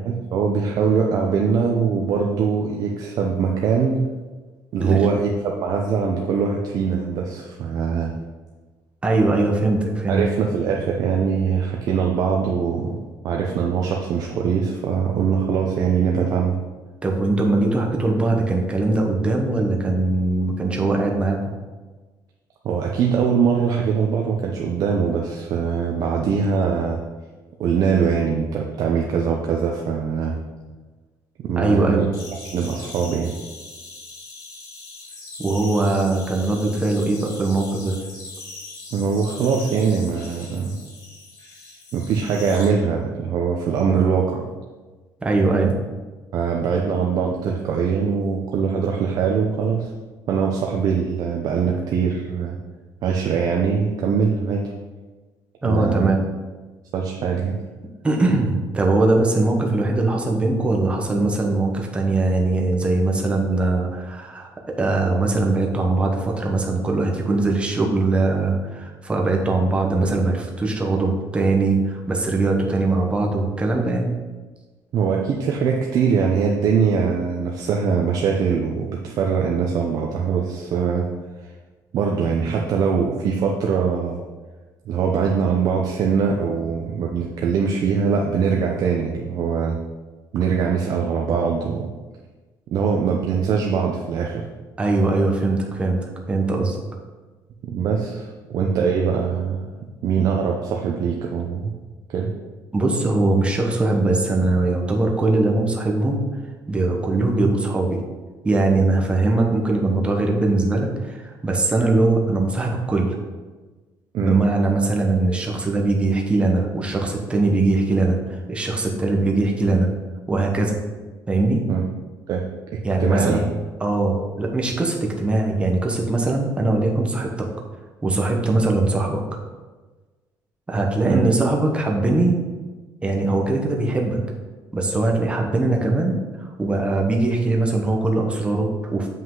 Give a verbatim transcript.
فهو بيحاول يوقع بينا وبرضه يكسب مكان، اللي هو اللي يكسب معزة عند كل واحد فينا بس. فعرفنا ايوه ايوه، فهمتك فهمتك. في الآخر يعني، حكينا لبعض و- وعرفنا إن هو شخص مش كويس، فقلنا خلاص يعني نبعد عنه. طب وانتم لما جيتوا حكيتوا لبعض كان الكلام ده قدام ولا كان ما كانش هو قاعد معاكم؟ هو أكيد أول مرة حكينا لبعض ما كانش قدامه، بس آه، بعديها قلنا له يعني أنت بتعمل كذا وكذا، فما ايوه ما ايوه. ينفعش نبقى أصحاب يعني. وهو كان ردة فعله ايه بقى في الموقف ده؟ هو خلاص يعني ما مفيش حاجة يعملها، هو في الأمر الواقع. ايوه ايوه. بعدنا عن بعض تلقائيا وكل واحد راح لحاله وخلاص. أنا وصاحبي اللي بقالنا كتير عشرة يعني كملنا عادي، اه ما تمام. حصلش حاجة يعني. طب هو ده بس الموقف الوحيد اللي حصل بينكم ولا حصل مثلا مواقف تانية يعني زي مثلا آه مثلا بعدتوا عن بعض فترة، مثلا كل واحد فيكم نزل الشغل آه فبعدتوا عن بعض مثلا ما عرفتوش تقعدوا تاني بس رجعتوا تاني مع بعض والكلام ده يعني؟ هو أكيد في حاجات كتير يعني، هي الدنيا نفسها مشاغل وبتفرق الناس عن بعضها، بس برضه يعني حتى لو في فترة اللي هو بعدنا عن بعض سنة أو ما بنتكلمش فيها، لأ بنرجع تاني، اللي هو بنرجع نسأل على بعض و- اللي هو ما بننساش بعض في الآخر. ايوه ايوه، فهمتك فهمتك فهمت قصدك. بس وأنت إيه بقى؟ مين أقرب صاحب ليك أو كده؟ بص هو مش شخص واحد بس، انا يعتبر كل اللي انا مصاحبهم بي- كلهم بيبقوا صحابي. يعني انا هفهمك، ممكن يبقى الموضوع غريب بالنسبه لك بس انا اللي هو انا مصاحب الكل. أمم. بمعنى مثلا ان الشخص ده بيجي يحكي لي انا، والشخص التاني بيجي يحكي لي انا، الشخص التالت بيجي يحكي لي انا، وهكذا. فاهمني؟ أمم. ده يعني مثلا اجتماعي. اه لا مش قصه اجتماعي، يعني قصه مثلا انا وليكن صاحبتك وصاحبت مثلا صاحبك، هتلاقي ان أمم. صاحبك حبني. يعني هو كده كده بيحبك بس هو هتلاقيه حبني انا كمان، وبقى بيجي يحكي لي مثلا هو كل اسراره،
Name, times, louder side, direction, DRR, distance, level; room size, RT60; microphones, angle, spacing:
voice 1, 0.1-4.0 4.7-8.1 10.1-13.0 13.2-16.6 22.6-27.0 27.6-30.4 31.4-32.1 32.5-33.3 38.9-40.7 41.9-44.5 46.3-49.9 50.3-52.6 53.0-54.6 55.6-56.1 56.9-57.6 74.9-81.1 81.4-81.5 81.9-84.2 84.9-89.8 90.3-91.9 92.7-94.5 97.6-99.6 100.0-101.7 102.1-102.3 114.1-114.4 121.7-121.8 122.3-122.4 122.7-123.4 131.0-131.2, right 6 dB, 55° right, 0 dB, 0.7 m, -22 dB
voice 2, 9.0-10.2 17.0-21.4 31.6-32.1 35.4-38.0 45.2-45.7 55.6-56.2 58.0-74.1 94.8-96.8 102.7-106.2 106.7-108.0 108.4-113.2 114.2-119.9 120.3-120.8 121.3-121.6 122.8-123.5 123.8-127.5 128.0-129.2 130.7-132.4 133.0-134.2 134.7-139.1, right 2 dB, 15° right, 0 dB, 1.0 m, -21 dB
sound 1, 32.1-42.7, left 3 dB, 55° left, 2.3 m, -40 dB
7.6 x 5.4 x 3.8 m, 1.3 s
cardioid pair, 150°, 7 cm